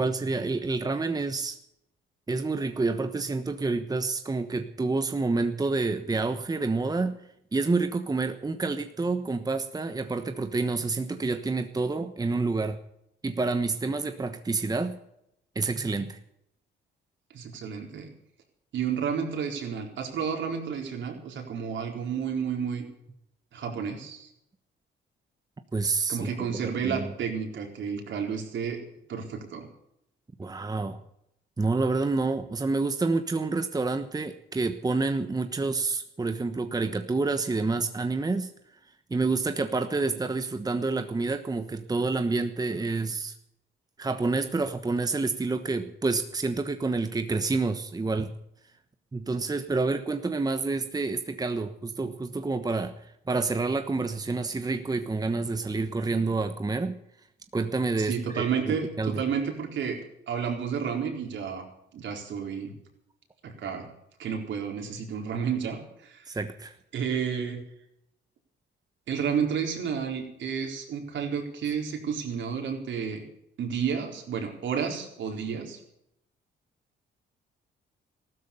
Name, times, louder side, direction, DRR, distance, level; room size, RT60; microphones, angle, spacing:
voice 1, 0.0-1.6 2.3-7.2 7.5-12.8 13.2-15.0 15.5-16.2 25.7-26.6 26.8-27.1 30.4-31.0 31.6-38.5 39.1-43.3 44.0-48.3 49.1-57.0 57.5-59.2 66.3-66.7, right 3 dB, 20° right, 8 dB, 1.2 m, -28 dB
voice 2, 17.3-18.1 18.7-22.9 23.5-24.3 26.1-28.8 29.1-29.7 58.0-60.0 60.3-61.6 61.9-62.7 63.4-63.9 64.2-66.2 66.9-67.6 69.1-73.2 73.6-75.8, right 7 dB, 70° right, 2 dB, 4.3 m, -31 dB
15.0 x 13.0 x 6.7 m, 0.78 s
cardioid pair, 90°, 20 cm